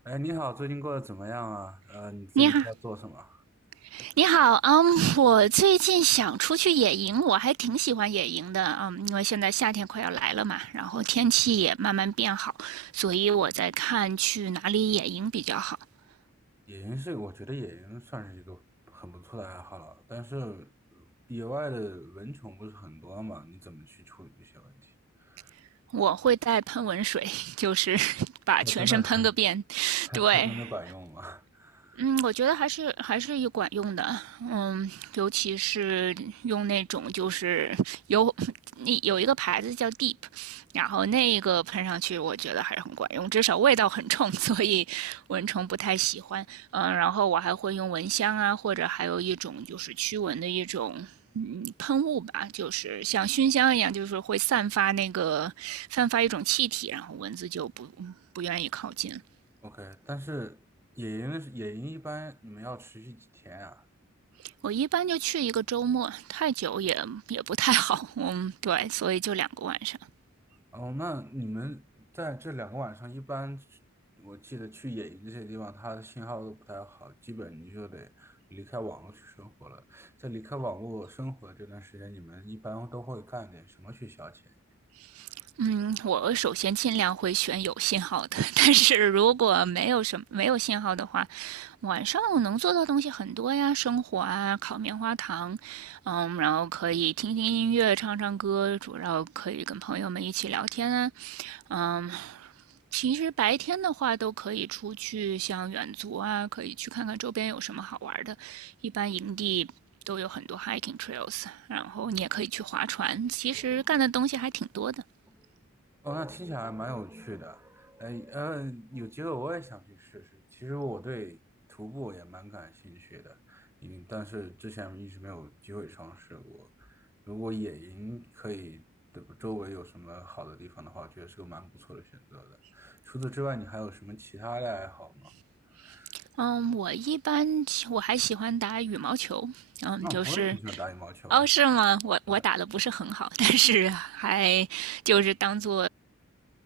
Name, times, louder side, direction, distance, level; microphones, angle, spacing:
voice 1, 0.0-3.4 4.0-4.2 16.7-24.9 25.2-25.5 28.6-29.3 30.1-32.0 59.6-60.6 60.9-63.8 70.7-73.8 74.2-84.4 85.2-85.3 113.5-114.0 116.0-121.4 121.7-128.8 129.1-135.3 135.7-136.2 140.0-141.4 142.3-142.4, right 1 dB, 10° right, 3.4 m, -39 dB
voice 2, 2.4-2.7 3.8-15.8 25.9-30.7 32.0-59.2 64.4-70.0 85.0-85.3 85.6-102.5 102.9-109.7 110.1-115.0 135.8-140.6 141.3-145.9, right 10 dB, 85° right, 0.3 m, -27 dB
head